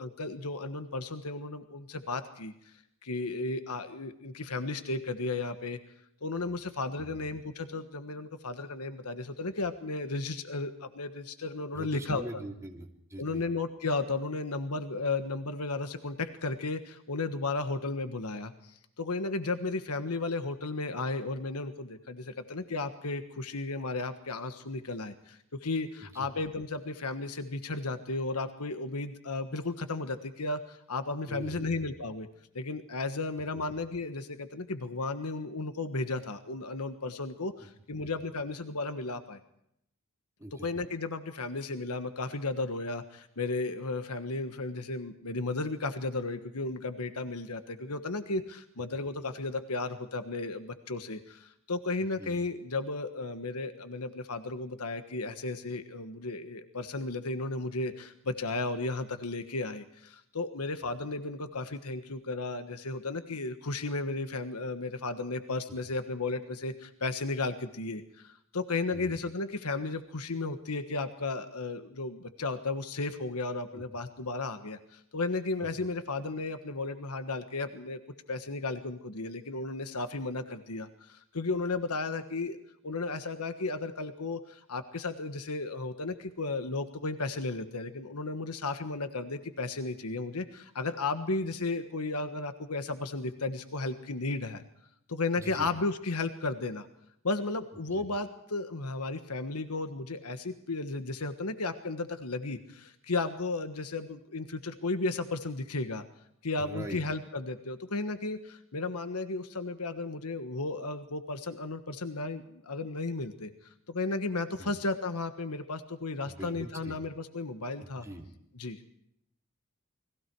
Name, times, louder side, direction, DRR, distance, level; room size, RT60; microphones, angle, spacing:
voice 1, 0.0-2.7 3.0-5.8 6.2-12.2 13.2-32.3 32.5-39.4 40.5-78.0 78.3-82.6 82.8-94.6 95.1-96.9 97.2-106.0 106.4-113.5 113.9-118.1 118.5-118.8, left 3 dB, 75° left, 8 dB, 1.4 m, -34 dB
voice 2, 11.7-13.4 26.0-26.3 31.3-31.8 33.5-33.6 37.6-37.7 38.0-38.1 40.4-40.8 52.2-52.4 68.9-69.2 73.7-73.8 75.6-75.7 95.3-95.7 97.9-98.1 106.6-107.0 114.6-114.7 116.2-117.0 117.8-118.3, right 1 dB, 15° right, 0 dB, 3.0 m, -43 dB
29.5 x 21.5 x 4.7 m, 0.75 s
head